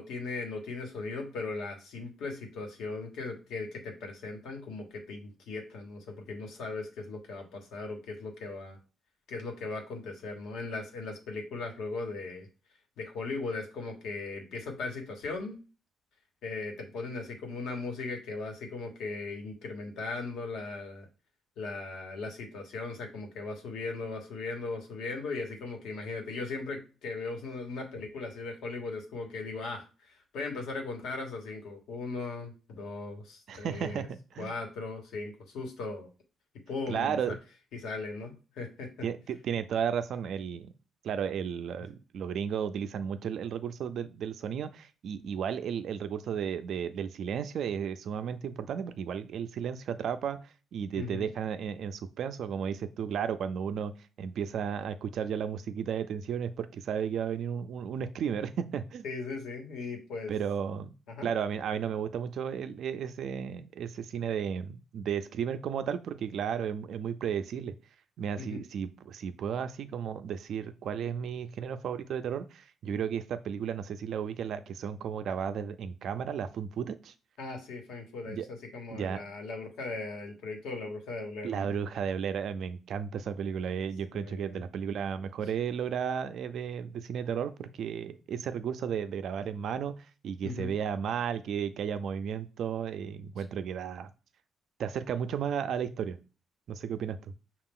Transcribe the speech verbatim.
tiene, no tiene sonido, pero la simple situación que, que, que te presentan como que te inquieta, ¿no? O sea, porque no sabes qué es lo que va a pasar o qué es lo que va, qué es lo que va a acontecer, ¿no? En las, en las películas luego de, de Hollywood es como que empieza tal situación, eh, te ponen así como una música que va así como que incrementando la, la, la situación, o sea, como que va subiendo, va subiendo, va subiendo, y así como que imagínate, yo siempre que veo una, una película así de Hollywood es como que digo, ah, voy a empezar a contar hasta cinco. Uno, dos, tres, cuatro, cinco, susto, y pum, y, sa- Claro, y sale, ¿no? Tie- ti- Tiene toda la razón. El, claro, el, los gringos utilizan mucho el, el recurso de- del sonido y igual el, el recurso de- de- del silencio es sumamente importante porque igual el silencio atrapa y te, te Ujú, deja en, en suspenso, como dices tú, claro, cuando uno empieza a escuchar ya la musiquita de tensión es porque sabe que va a venir un, un, un screamer. sí, sí, sí, y pues, Pero ajá, claro, a mí, a mí no me gusta mucho el- e- ese, ese cine de, de Screamer como tal, porque claro, es, es muy predecible. Mira, si, ujú, si, si puedo así como decir cuál es mi género favorito de terror, yo creo que estas películas, no sé si la ubican, las que son como grabadas de- en cámara, la found footage. ah, sí, Fine Ya, Footage, así como ya, la, la bruja de, el proyecto de la bruja de Blair, La ¿no? Bruja de Blair, eh, me encanta esa película. eh, Yo creo que es de las Sí, películas mejores logradas eh, de, de cine de terror porque ese recurso de, de grabar en mano y que se ujú, vea mal, que, que haya movimiento, eh, encuentro que da, te acerca mucho más a la historia. No sé qué opinas tú.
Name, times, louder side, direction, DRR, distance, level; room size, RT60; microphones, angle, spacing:
voice 1, 0.0-8.8 9.3-12.5 13.0-15.6 16.4-21.1 21.6-34.1 34.4-36.1 36.7-37.3 37.7-39.1 51.0-51.3 59.0-60.3 61.1-61.3 68.4-68.6 77.4-81.7 84.1-84.6 90.4-90.7 93.4-93.5, left 3 dB, 85° left, 2 dB, 1.2 m, -38 dB
voice 2, 33.5-34.5 36.9-37.3 39.0-40.7 41.0-50.4 50.7-53.9 54.2-59.0 60.3-60.9 61.2-67.7 68.2-77.1 78.3-78.5 78.9-79.2 81.4-94.1 94.8-96.2 96.7-97.2, right 7 dB, 65° right, 11 dB, 0.4 m, -34 dB
5.9 x 2.4 x 3.7 m, 0.33 s
cardioid pair, 125°, 0 cm